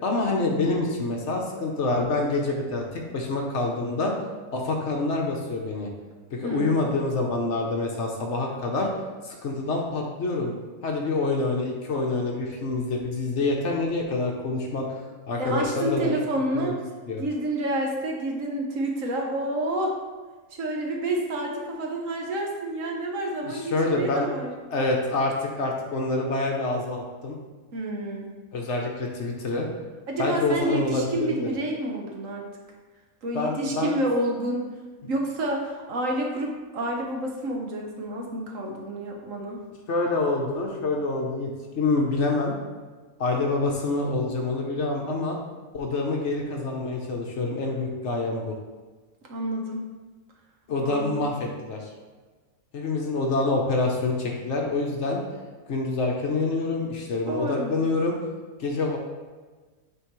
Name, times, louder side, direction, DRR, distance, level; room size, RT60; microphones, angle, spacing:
voice 1, 0.0-4.2 4.5-5.9 6.3-8.9 9.2-10.5 10.8-15.0 15.3-16.1 16.5-16.7 17.1-17.2 23.4-24.3 24.7-27.4 28.5-29.7 30.2-31.3 33.3-34.0 39.9-41.5 41.8-42.5 43.2-45.4 45.7-48.5 50.7-51.9 52.7-55.2 55.7-58.1 58.6-59.0, left 3 dB, 60° left, 0 dB, 1.0 m, -26 dB
voice 2, 6.4-7.0 15.4-16.8 17.2-20.0 20.5-24.5 27.7-28.4 30.1-32.5 33.2-34.7 35.0-39.6 49.3-49.9 50.8-51.4 57.3-57.7, right 1 dB, 65° right, 0 dB, 1.2 m, -29 dB
9.0 x 3.6 x 3.0 m, 1.4 s
omnidirectional pair, 1.6 m